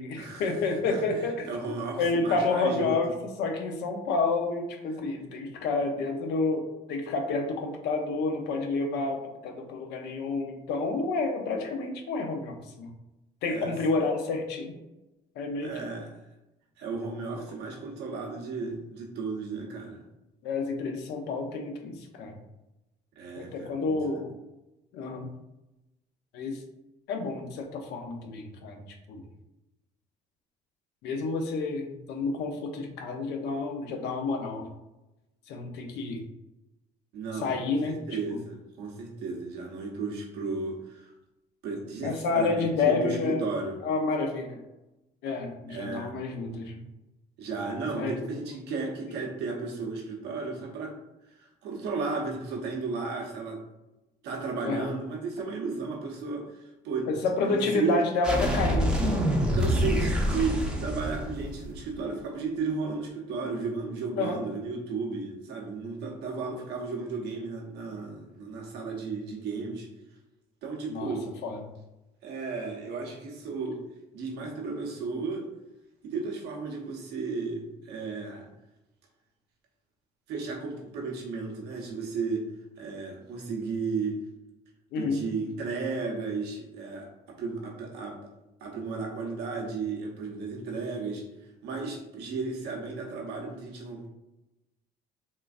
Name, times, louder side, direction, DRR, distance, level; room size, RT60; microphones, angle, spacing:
voice 1, 0.0-1.5 2.0-3.1 3.4-12.9 13.4-14.8 15.4-15.7 20.4-22.3 23.4-24.3 24.9-25.3 26.3-26.6 27.1-28.8 29.1-29.2 31.0-34.7 35.5-36.2 37.3-38.0 42.0-43.4 43.8-44.6 45.2-46.8 47.9-48.2 49.1-49.2 54.6-54.9 57.1-59.0 64.1-64.4 70.9-71.1 71.4-71.6 84.9-85.2, left 3 dB, 85° left, 3 dB, 0.6 m, -29 dB
voice 2, 1.4-3.0 13.5-13.7 15.6-16.1 16.8-20.0 23.2-24.2 37.1-37.6 37.9-41.1 41.6-43.8 45.7-46.2 47.4-50.9 51.4-53.6 54.2-57.1 57.4-58.1 59.5-69.9 70.6-71.3 72.2-73.8 74.1-75.5 76.0-78.5 80.3-82.4 82.8-84.2 85.0-88.3 88.6-94.1, right 4 dB, 80° right, 0 dB, 0.8 m, -34 dB
sound 1, 58.2-61.9, equal, 5° right, 0.6 m, -26 dB
3.7 x 2.5 x 2.4 m, 0.95 s
cardioid pair, 110°, 17 cm